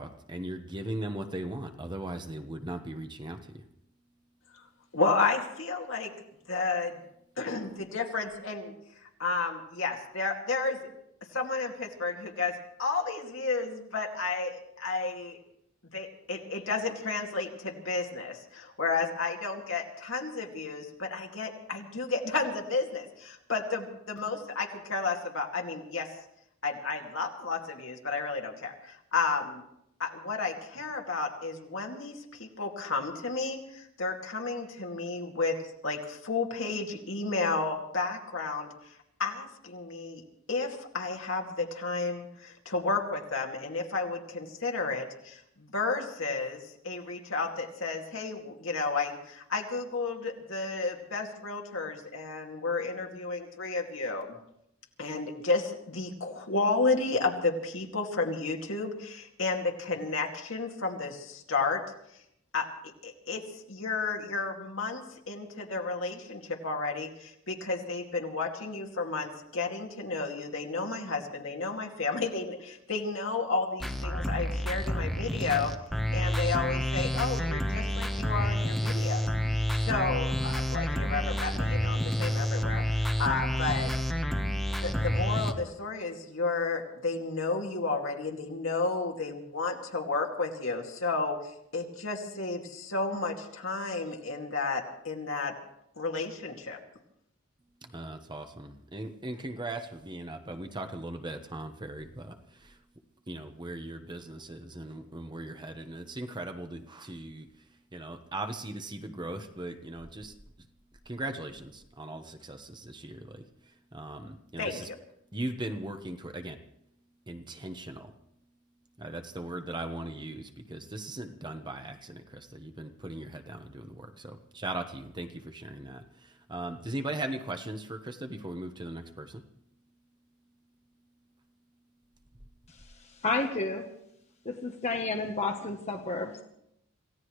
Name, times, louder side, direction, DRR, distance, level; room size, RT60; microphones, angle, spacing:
voice 1, 0.0-3.6 97.8-102.8 103.3-107.6 107.9-110.3 111.0-114.9 115.3-116.6 117.3-118.1 119.0-129.4, right 1 dB, 20° right, 6 dB, 1.1 m, -39 dB
voice 2, 4.9-6.1 6.5-7.0 7.4-8.7 9.2-10.8 11.3-15.4 15.9-26.1 26.6-29.6 30.0-35.6 35.8-38.9 39.2-40.2 40.5-54.4 55.0-61.8 62.5-62.7 63.0-63.4 63.7-75.7 76.1-79.3 79.5-83.9 84.8-91.4 91.7-95.5 96.0-96.8 114.6-114.8, left 3 dB, 75° left, 1 dB, 2.4 m, -32 dB
sound 1, 73.8-85.5, equal, ahead, 1.1 m, -29 dB
voice 3, 133.2-133.9 134.4-136.4, left 3 dB, 35° left, 3 dB, 1.1 m, -31 dB
27.0 x 16.5 x 3.2 m, 0.76 s
head